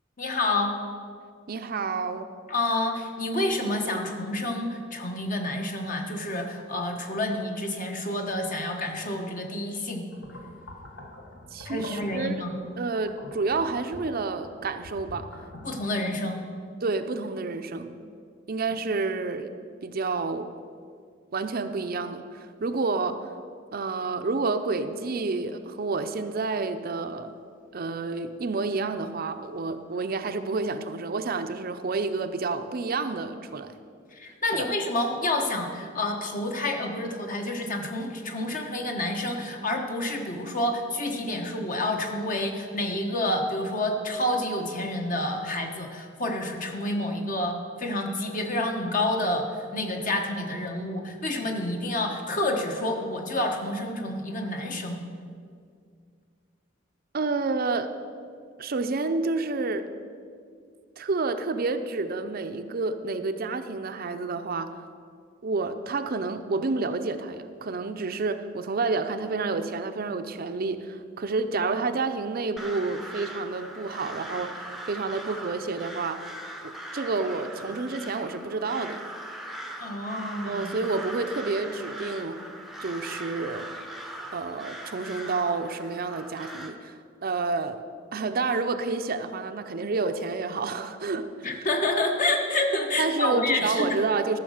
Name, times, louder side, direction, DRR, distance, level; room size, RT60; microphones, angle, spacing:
voice 1, 0.2-0.7 2.5-10.0 11.6-12.5 15.6-16.4 34.1-55.0 79.8-80.7 91.4-94.0, left 1 dB, 45° left, 3 dB, 1.3 m, -29 dB
voice 2, 1.5-2.3 11.5-12.4 12.8-15.3 16.8-18.0 18.5-19.5 19.8-20.5 21.3-23.3 23.7-27.4 27.7-33.7 34.5-34.7 57.1-57.9 58.6-59.9 61.0-64.7 65.4-76.3 76.6-79.0 80.4-82.4 82.8-83.7 84.3-87.8 88.1-91.6 93.0-94.4, right 3 dB, 50° right, 9 dB, 0.5 m, -29 dB
sound 1, 10.1-15.9, left 1 dB, 70° left, 1.5 m, -45 dB
Crow, 72.6-86.7, right 1 dB, ahead, 0.7 m, -40 dB
13.5 x 6.3 x 6.5 m, 2.2 s
head